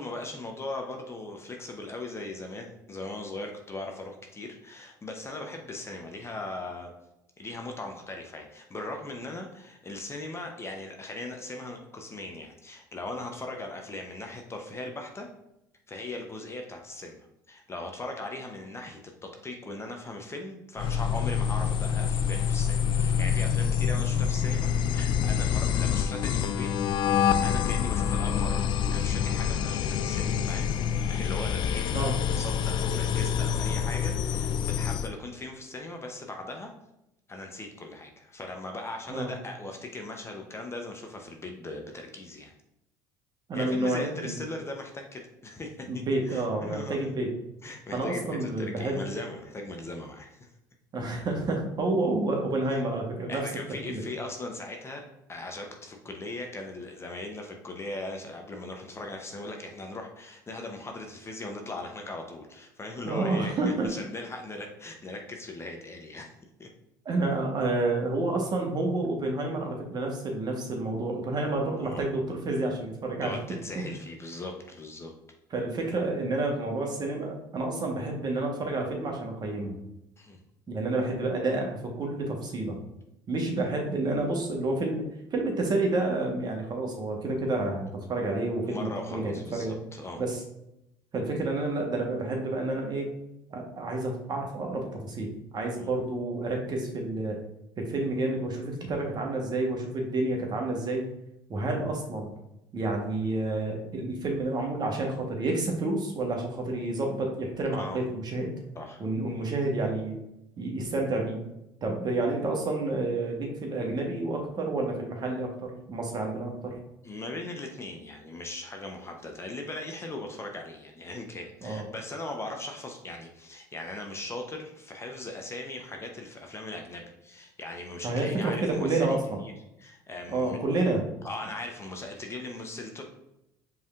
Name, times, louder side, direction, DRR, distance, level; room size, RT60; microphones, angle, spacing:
voice 1, 0.0-6.9 7.4-15.3 15.9-26.7 27.0-28.6 28.9-30.7 31.1-36.7 37.3-42.5 43.5-45.9 46.3-47.0 47.6-50.5 52.7-52.8 53.3-55.0 55.3-66.3 66.6-66.7 71.8-72.0 73.2-75.1 80.2-80.4 88.7-90.2 95.8-95.9 107.8-108.0 108.7-109.0 117.0-129.5 129.8-130.6 131.2-133.0, left 2 dB, 25° left, 2 dB, 0.7 m, -39 dB
sound 1, 20.8-35.1, left 7 dB, 50° left, 0.3 m, -27 dB
voice 2, 43.5-44.4 45.9-47.3 47.9-49.0 50.9-53.4 53.9-54.0 63.0-63.9 67.0-73.4 75.5-79.8 80.7-82.8 83.3-85.0 85.3-89.8 90.2-90.4 91.1-93.1 93.5-95.3 95.5-97.4 97.8-101.0 101.5-102.3 102.7-108.5 109.0-110.2 110.6-111.4 111.8-116.7 121.6-121.9 128.0-129.4 130.3-131.1, right 2 dB, 40° right, 1 dB, 1.2 m, -29 dB
5.2 x 3.3 x 2.4 m, 0.86 s
hypercardioid pair, 70°, 11 cm